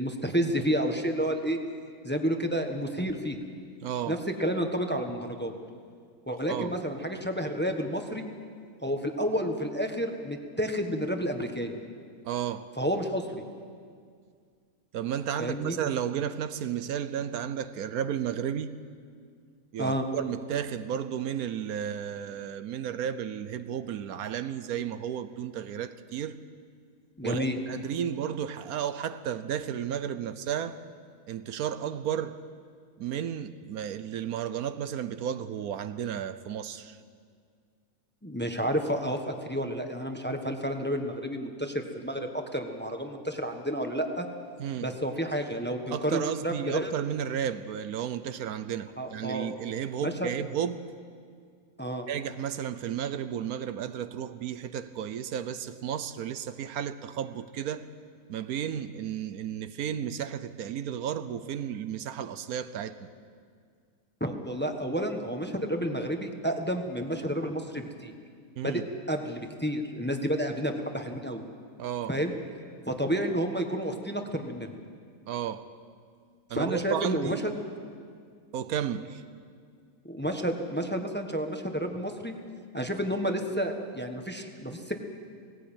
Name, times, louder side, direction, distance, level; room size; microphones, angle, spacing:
voice 1, 0.0-1.6 2.0-3.4 4.1-5.5 6.3-8.2 8.8-11.8 12.8-13.4 15.4-15.8 19.8-20.0 27.2-27.6 38.2-44.3 44.8-46.9 49.0-49.5 50.0-50.3 51.8-52.1 64.2-68.1 68.6-68.8 69.1-71.4 72.1-72.3 72.8-74.7 76.5-77.4 80.0-82.3 82.7-85.0, equal, 10° left, 1.2 m, -30 dB
voice 2, 3.8-4.2 6.5-6.7 12.2-12.7 14.9-18.7 19.7-26.4 27.2-30.8 31.3-32.4 33.0-37.0 44.6-44.9 45.9-50.8 52.1-57.8 58.3-63.1 68.6-68.8 71.8-72.2 75.3-75.7 76.5-77.4 78.5-79.2, right 9 dB, 80° right, 1.2 m, -33 dB
18.0 x 16.5 x 9.0 m
omnidirectional pair, 1.5 m